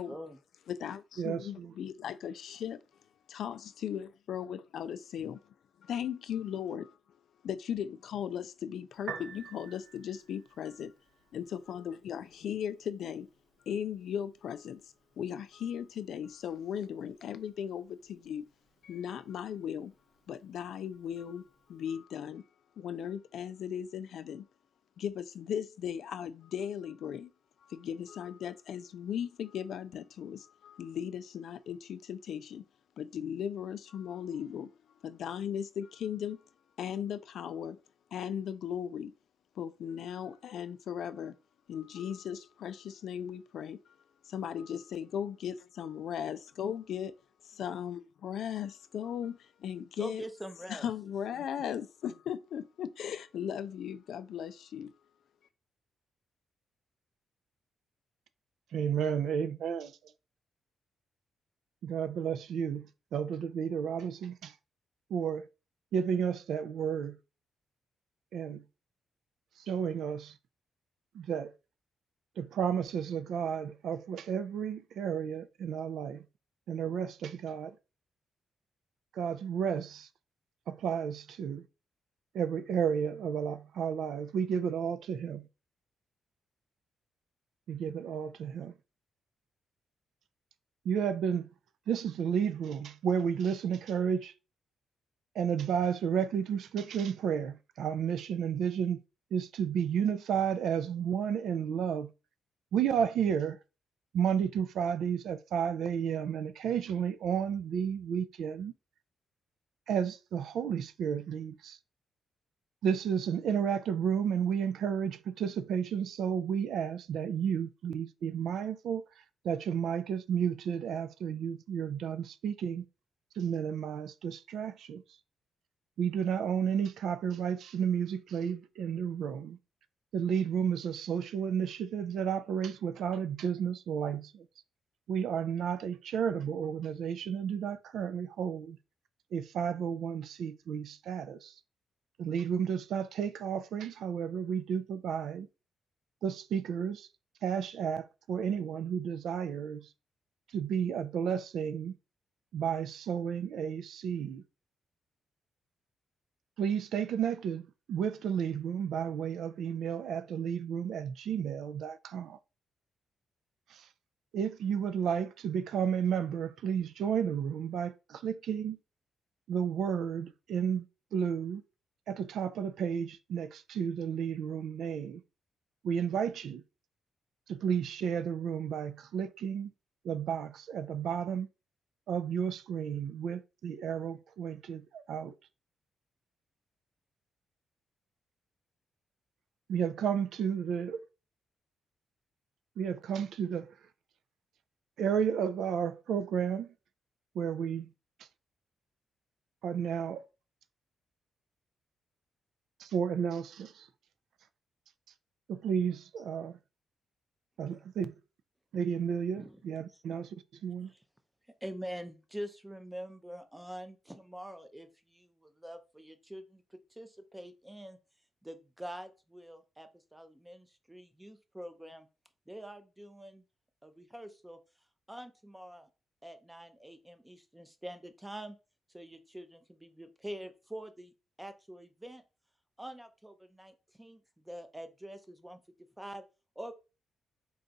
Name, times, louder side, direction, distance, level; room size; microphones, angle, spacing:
voice 1, 0.0-0.4 50.0-50.9 209.4-209.6 209.9-210.0 210.9-211.0 211.6-218.0 218.4-222.1 222.5-223.4 223.8-224.6 225.1-225.9 226.2-228.6 228.9-231.1 231.4-232.2 232.8-234.2 234.5-235.6 236.0-236.2 236.6-236.7, equal, 10° right, 0.5 m, -45 dB
voice 2, 0.7-2.8 3.3-5.4 5.8-7.0 7.4-10.9 11.3-13.3 13.7-14.8 15.2-18.5 18.8-19.9 20.3-21.4 21.7-22.4 22.8-24.5 25.0-27.3 27.7-32.6 33.0-34.7 35.0-36.4 36.8-37.8 38.1-39.1 39.6-41.4 41.7-43.8 44.3-47.2 47.5-54.9, left 9 dB, 75° left, 0.3 m, -37 dB
voice 3, 1.2-1.7 58.7-59.9 61.8-64.5 65.1-65.5 65.9-67.2 68.3-68.6 69.7-70.3 71.1-71.5 72.4-76.3 76.7-77.8 79.1-80.1 80.7-81.6 82.3-85.5 87.7-88.7 90.9-91.5 91.9-94.3 95.4-99.0 99.3-102.1 102.7-103.6 104.1-108.7 109.9-111.8 112.8-119.0 119.4-122.9 123.4-125.0 126.0-129.6 130.1-134.5 135.1-138.8 139.3-141.5 142.2-145.5 146.2-147.1 147.4-149.9 150.5-151.9 152.5-154.4 156.6-162.4 163.7-163.9 164.3-168.8 169.5-170.9 171.1-171.6 172.1-175.2 175.8-176.6 177.5-179.7 180.0-181.5 182.1-185.3 189.7-191.0 192.8-193.7 195.0-196.7 197.3-197.9 199.6-200.2 202.8-203.9 205.5-206.6 207.6-208.1 208.7-210.3 210.6-210.9, right 7 dB, 80° right, 0.3 m, -32 dB
Piano, 8.9-22.0, right 6 dB, 55° right, 0.8 m, -53 dB
3.8 x 2.3 x 3.9 m
cardioid pair, 135°, 0 cm